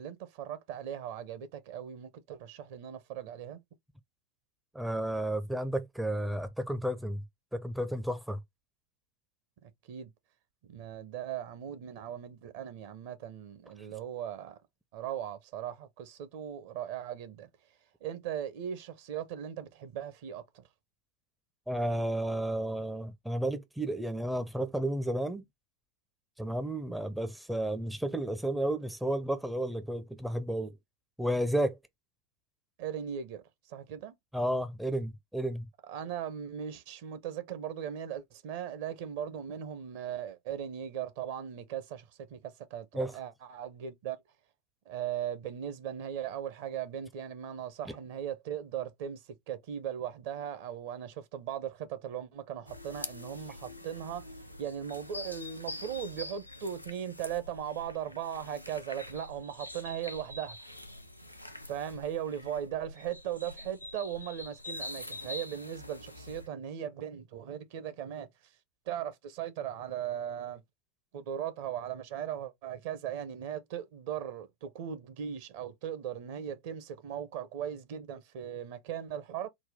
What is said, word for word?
اللي انت اتفرجت عليها وعجبتك قوي ممكن ترشح لي ان انا اتفرج عليها؟ آه في عندك اتاك اون تايتن. اتاك اون تايتن تحفة. اكيد. ما ده عمود من عواميد الانمي عامه، اللي هو روعه بصراحه، قصته رائعه جدا. انت ايه الشخصيات اللي انت بتحبها فيه اكتر؟ آه انا بقالي كتير، يعني انا اتفرجت عليه من زمان. تمام. آه، بس آه مش فاكر الاسامي قوي، بس هو البطل هو اللي كنت كنت بحبه قوي. وزاك. ايرين ييجر، صح كده؟ اه، ايرين ايرين. انا مش متذكر برضو جميع الاسماء، لكن برضو منهم آه، ايرين ييجر طبعا. ميكاسا، شخصيه ميكاسا كانت بس رائعه جدا. آه، بالنسبة ان هي اول حاجة بنت، يعني بمعنى صح ان هي تقدر تمسك كتيبة لوحدها. او انا شفت في بعض الخطط اللي هم كانوا حاطينها ان هم حاطينها، يعني الموضوع المفروض بيحطوا اتنين تلاتة مع بعض اربعة هكذا، لكن لا، هم حاطينها هي لوحدها. فاهم؟ هي وليفاي ده في حتة وده في حتة، وهم اللي ماسكين الاماكن. فهي بالنسبة لشخصيتها ان هي بنت، وغير كده كمان تعرف تسيطر على قدراتها وعلى مشاعرها وهكذا، يعني ان هي تقدر تقود جيش او تقدر ان هي تمسك موقع كويس جدا في مكان الحرب.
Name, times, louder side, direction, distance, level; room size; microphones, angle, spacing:
voice 1, 0.0-3.6 9.6-10.1 10.7-14.6 14.9-17.5 18.0-20.6 32.8-33.4 33.7-34.1 35.9-44.2 44.9-54.2 54.6-60.6 61.7-68.3 68.9-70.6 71.1-79.5, right 9 dB, 50° right, 0.7 m, -38 dB
voice 2, 4.7-7.2 7.5-8.4 21.7-25.4 26.4-30.8 31.2-31.8 34.3-35.7 42.9-43.2 47.9-48.0, right 1 dB, 5° right, 0.4 m, -32 dB
sound 1, 52.7-66.5, left 1 dB, 90° left, 0.5 m, -45 dB
4.0 x 2.2 x 3.3 m
figure-of-eight pair, 90°, 0 cm